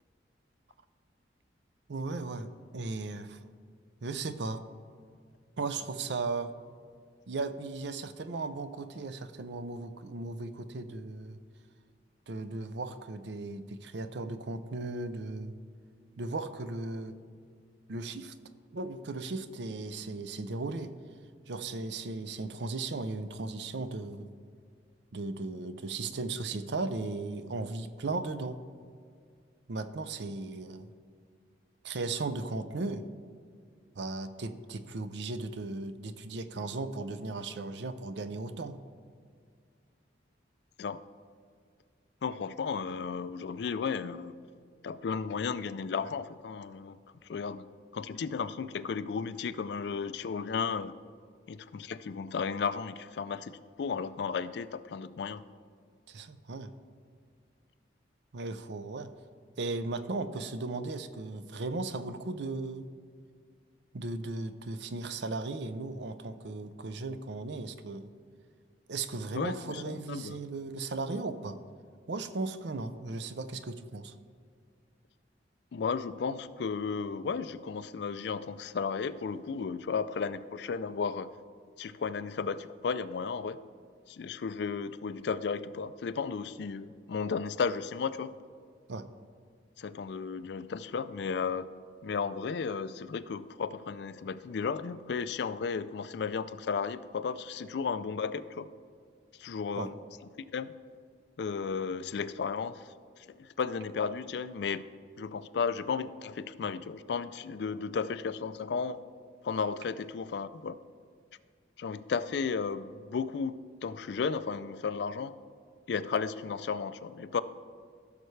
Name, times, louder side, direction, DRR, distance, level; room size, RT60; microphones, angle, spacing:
voice 1, 1.9-3.4 4.0-4.6 5.6-6.5 7.3-11.4 12.3-15.6 16.2-17.2 17.9-18.3 18.7-20.9 21.5-24.3 25.1-28.6 29.7-30.9 31.8-33.1 33.9-38.8 56.1-56.7 58.3-59.1 59.6-62.9 63.9-68.1 68.9-71.6 72.1-74.1 88.9-89.1 99.8-99.9, right 3 dB, 65° right, 11 dB, 0.5 m, -36 dB
voice 2, 42.2-44.3 44.8-47.0 47.3-47.7 47.9-50.9 51.5-55.4 69.3-70.4 75.7-81.3 81.8-83.6 84.1-88.3 89.8-91.7 92.0-98.7 99.4-99.9 100.5-100.7 101.4-102.9 103.2-104.9 105.2-109.0 109.4-110.8 111.8-115.3 115.9-117.4, left 5 dB, 60° left, 14 dB, 0.3 m, -34 dB
15.5 x 6.7 x 3.2 m, 2.1 s
head